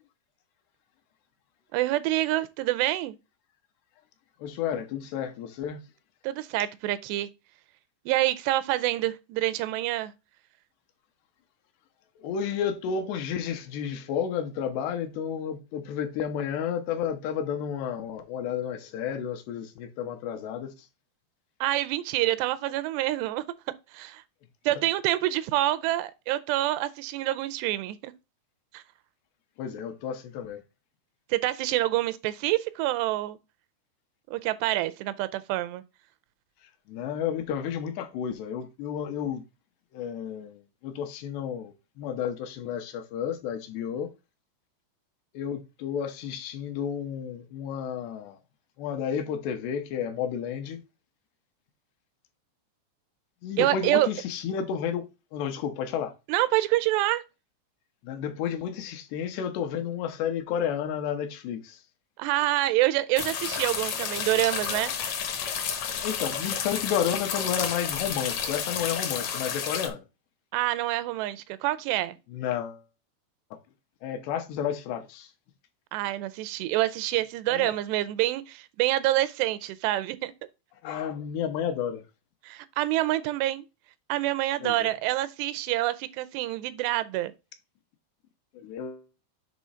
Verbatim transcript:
Oi, Rodrigo, tudo bem? Oi, Suelen, tudo certo? E você? Tudo certo por aqui. E aí, o que você estava fazendo durante a manhã? Hoje eu tô com dias de, dias de folga do trabalho, então eu aproveitei amanhã, tava, tava dando uma, uma, uma olhada nas séries, umas coisas assim que estavam atrasadas. Ai, mentira, eu tava fazendo mesmo. Se eu tenho um tempo de folga, eu tô assistindo algum streaming. Pois é, eu tô assim também. Você tá assistindo algum específico ou o que aparece na plataforma? Não, eu, então, eu vejo muita coisa. Eu, eu, eu, é, eu tô assistindo, uma das, eu tô assistindo Last of Us, da H B O. Eu tô assistindo um- uma, uma da Apple T V, que é Mobland. E Eu, depois de muito eu... insistir, eu tô vendo. Não, desculpa, pode falar. Não, pode continuar. Né? Depois de muita insistência, eu tô vendo uma série coreana na Netflix. Ah, eu já, eu já assisti alguns também, doramas, né? Então, me disseram que Dorama não era mais romântico. Essa não é romântica, mas é coreana. Ah, não é romântica. Qual que é? Não. É clássico dos heróis fracos. Ah, eu não assisti. Eu assisti esses doramas mesmo, bem, bem adolescente, sabe? É, minha mãe adora. A minha mãe também. A minha mãe Pois adora. é. Ela assiste, ela fica assim, vidrada. Pois é.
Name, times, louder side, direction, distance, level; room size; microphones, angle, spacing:
voice 1, 1.7-3.2 6.2-7.3 8.1-10.1 21.6-23.4 23.9-24.2 24.7-28.1 28.7-28.8 31.3-33.4 34.3-35.8 53.6-54.1 56.3-57.2 62.2-64.9 70.5-72.2 75.9-80.3 82.4-83.7 84.1-87.3, right 16 dB, 85° right, 2.7 m, -27 dB
voice 2, 4.4-5.8 12.2-20.7 29.6-30.6 36.9-39.4 39.9-44.1 45.3-48.4 48.8-50.8 53.4-55.0 55.3-56.1 58.0-61.8 66.0-70.0 72.3-72.8 74.0-75.3 77.5-77.7 80.8-82.0 84.6-84.9 88.5-89.0, left 8 dB, 85° left, 3.1 m, -31 dB
sound 1, 63.2-69.9, left 7 dB, 70° left, 1.7 m, -31 dB
7.6 x 3.0 x 5.6 m
omnidirectional pair, 4.8 m